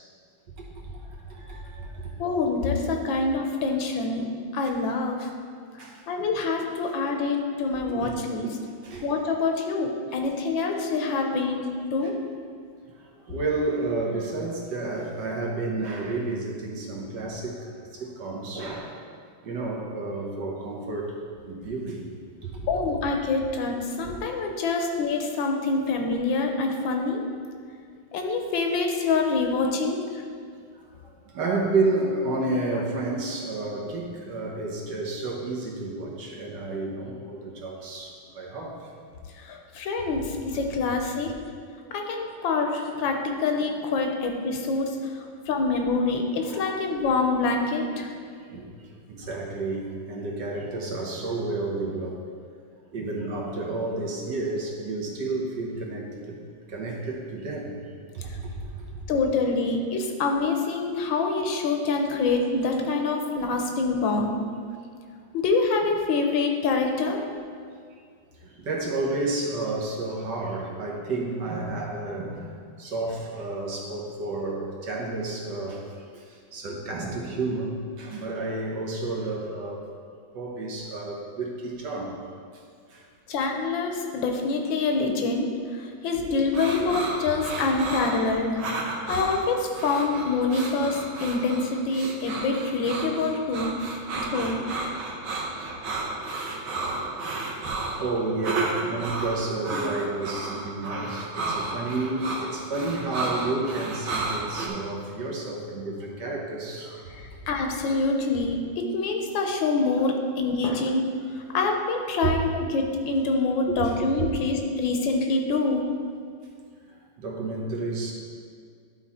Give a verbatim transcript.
Oh, that's the kind of tension I love. I will have to add it to my watch list. What about you? Anything else you have been to? Well, uh, besides that, I have been uh, revisiting some classic sitcoms, you know, uh, for comfort viewing. Oh, I get that. Sometimes I just need something familiar and funny. Any favorites you are rewatching? I have been on a friend's uh, kick. Uh, it's just so easy to watch, and I know all the jokes by heart. Friends is a classic. I can par- practically quote episodes from memory. It's like a warm blanket. Exactly, and the characters are so well developed. Even after all these years, you still feel connected to, connected to them. Totally. It's amazing how a show can create that kind of lasting bond. Do you have a favorite character? That's always uh, so hard. I think I have a soft uh, spot for Chandler's uh, sarcastic humor, but I also love uh, Bobby's uh, quirky charm. Chandler's definitely a legend. His delivery was just unparalleled. I always found Monica's intensity a bit relatable too, though. Oh yeah, Monica's uh, line was something else. It's a funny. It's funny how you can see bits of yourself in different characters. Absolutely. It makes the show more engaging. I have been trying to get into more documentaries recently too. Documentaries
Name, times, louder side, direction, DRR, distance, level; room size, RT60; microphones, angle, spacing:
voice 1, 1.3-2.1 5.8-6.3 7.9-8.1 8.4-8.5 8.8-9.1 12.0-12.1 13.3-18.9 19.4-21.1 21.5-22.0 22.4-22.5 22.8-22.9 24.0-24.2 25.7-25.8 31.3-38.7 40.0-40.1 41.8-41.9 42.9-43.1 46.4-46.8 47.5-47.6 48.5-48.6 49.1-52.4 52.9-56.4 56.7-57.8 58.3-58.4 58.7-59.0 63.4-63.5 68.6-72.4 72.8-75.8 76.5-79.8 80.3-82.2 82.9-83.0 87.2-87.4 88.8-89.2 94.9-95.0 98.0-107.0 108.3-108.4 112.2-112.3 113.7-113.9 114.2-114.3 117.2-118.1, right 2 dB, 65° right, -1 dB, 1.6 m, -31 dB
voice 2, 2.2-4.2 4.5-5.3 6.1-8.5 9.0-12.2 22.7-27.2 28.1-30.0 39.4-41.3 41.9-45.0 45.5-48.1 59.1-64.4 65.3-67.2 83.3-85.5 85.8-88.5 88.9-93.7 94.2-94.6 107.1-111.1 111.5-112.5 112.7-115.8, left 3 dB, 80° left, 3 dB, 1.5 m, -26 dB
sound 1, 86.5-104.7, right 3 dB, 90° right, 1.8 m, -32 dB
11.5 x 4.1 x 4.2 m, 2.1 s
omnidirectional pair, 2.1 m